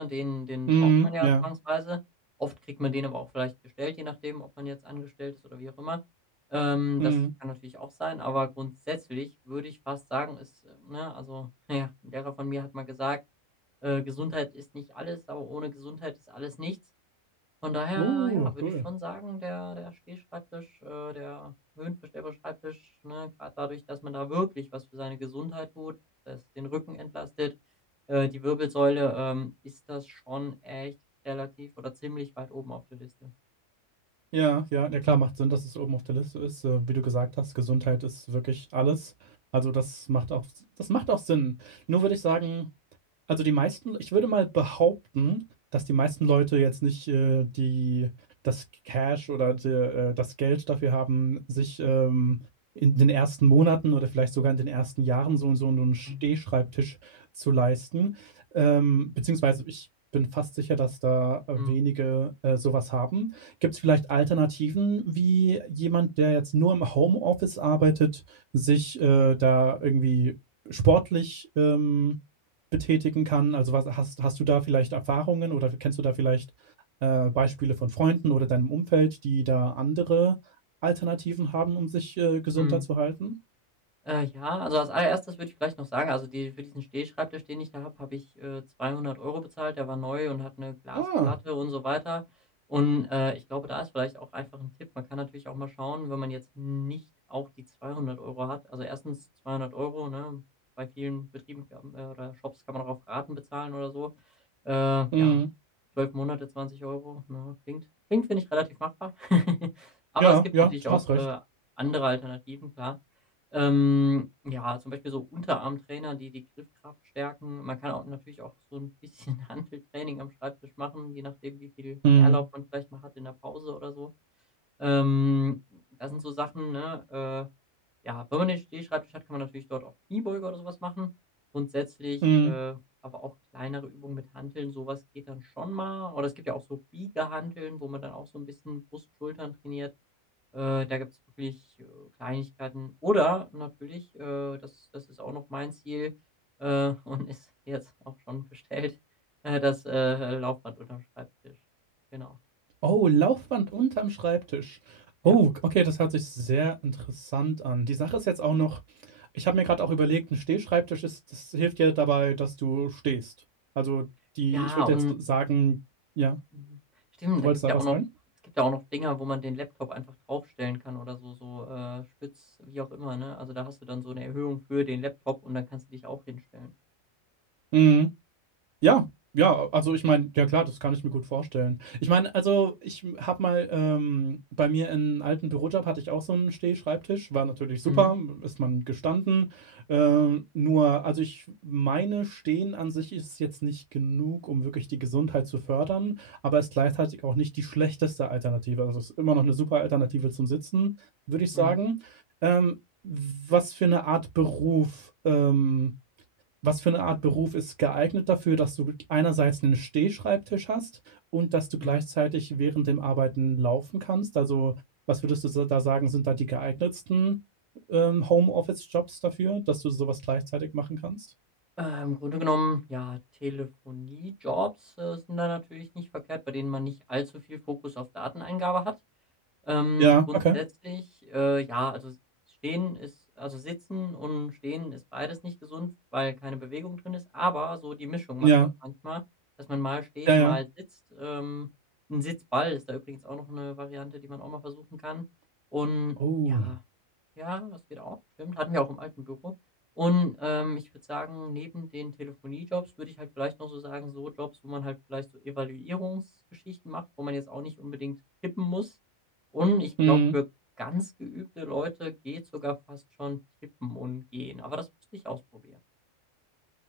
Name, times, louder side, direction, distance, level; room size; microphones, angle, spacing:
voice 1, 0.0-2.0 2.4-3.5 3.8-6.0 6.5-7.1 7.4-13.2 13.8-16.8 17.6-25.9 26.3-27.5 28.1-29.5 29.9-30.9 31.2-33.3 56.1-56.2 61.6-61.8 82.6-82.8 84.1-92.2 92.7-94.7 95.0-97.0 97.3-97.5 97.8-99.1 99.4-100.4 100.8-102.3 102.7-104.1 104.6-105.4 106.0-107.8 108.1-110.4 110.7-111.4 111.8-113.0 113.5-116.4 116.8-118.9 119.1-119.6 119.9-120.5 120.8-124.1 124.8-125.6 126.0-127.5 128.0-129.0 129.3-131.1 131.5-132.8 133.1-135.0 135.3-139.9 140.5-141.1 141.4-146.1 146.6-147.4 147.7-147.8 148.3-148.9 149.4-151.5 152.1-152.4 155.2-155.3 164.5-165.1 166.5-166.8 167.2-168.0 168.6-170.0 170.3-172.0 172.6-176.7 187.8-188.1 201.5-201.8 211.8-212.0 221.8-228.9 229.7-232.1 232.6-233.1 233.4-238.5 238.8-239.2 239.7-240.6 241.1-241.7 242.1-245.2 245.7-246.2 246.4-246.8 247.4-249.5 250.0-250.8 251.1-256.2 256.5-258.1 258.6-258.9 259.5-260.4 260.8-263.4 263.8-264.9 265.1-265.4, left 1 dB, ahead, 0.7 m, -32 dB
voice 2, 0.7-1.4 7.0-7.3 18.0-18.8 34.3-39.1 39.5-40.4 40.8-42.7 43.3-45.4 45.7-48.1 48.4-52.4 52.8-59.9 60.1-70.3 70.7-72.2 72.7-76.4 77.0-80.4 80.8-83.3 90.9-91.3 105.1-105.5 110.2-111.2 122.0-122.4 132.2-132.5 152.8-158.8 159.1-163.3 163.8-164.1 164.4-165.0 165.3-165.8 166.2-166.4 167.4-168.0 177.7-178.1 178.8-179.1 179.3-200.9 201.3-202.7 203.0-205.9 206.6-214.7 215.1-217.4 217.9-221.3 230.0-230.6 238.4-238.7 240.3-240.6 246.2-246.7 260.0-260.3, right 6 dB, 70° right, 0.9 m, -25 dB
2.8 x 2.3 x 2.9 m
omnidirectional pair, 1.4 m